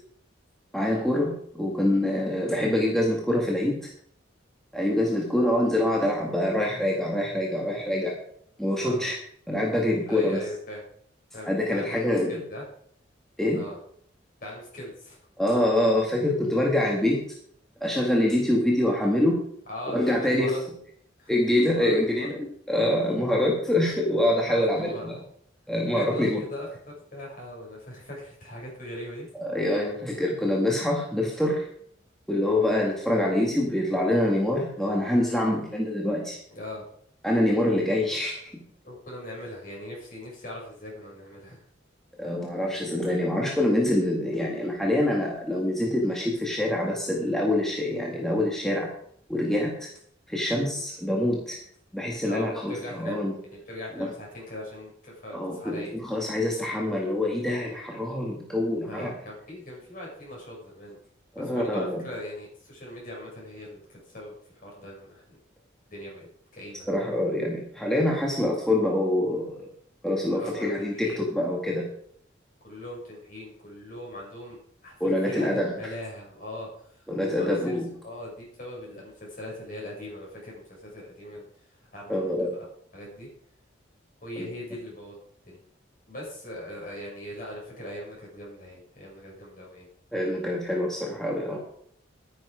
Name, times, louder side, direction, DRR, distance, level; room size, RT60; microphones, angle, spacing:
voice 1, 0.7-3.9 4.7-8.2 8.6-9.2 9.5-10.4 11.4-12.4 13.4-13.6 15.4-17.2 17.8-19.4 19.9-20.6 21.3-25.2 25.7-26.4 29.3-31.7 32.3-36.4 37.2-38.7 42.2-48.9 49.3-49.9 50.3-51.6 51.9-53.3 53.9-54.1 55.3-59.1 61.4-62.0 66.9-69.7 70.0-71.9 75.0-75.7 77.1-77.9 82.1-82.5 84.4-84.5 90.1-91.6, left 1 dB, ahead, -2 dB, 1.7 m, -25 dB
voice 2, 10.1-10.8 11.3-12.6 13.5-13.8 14.4-15.2 19.7-20.6 21.2-21.3 21.7-22.3 24.4-25.2 25.9-26.7 27.1-29.3 36.5-36.8 38.8-41.6 52.2-53.2 53.7-55.9 58.8-61.0 61.4-65.4 65.9-66.3 66.5-67.0 70.3-71.2 72.6-74.6 74.8-76.7 76.9-81.4 81.9-82.6 82.9-83.3 84.2-85.2 85.4-85.6 86.1-89.9, left 1 dB, 45° left, -3 dB, 6.3 m, -40 dB
11.0 x 9.8 x 5.0 m, 0.65 s
head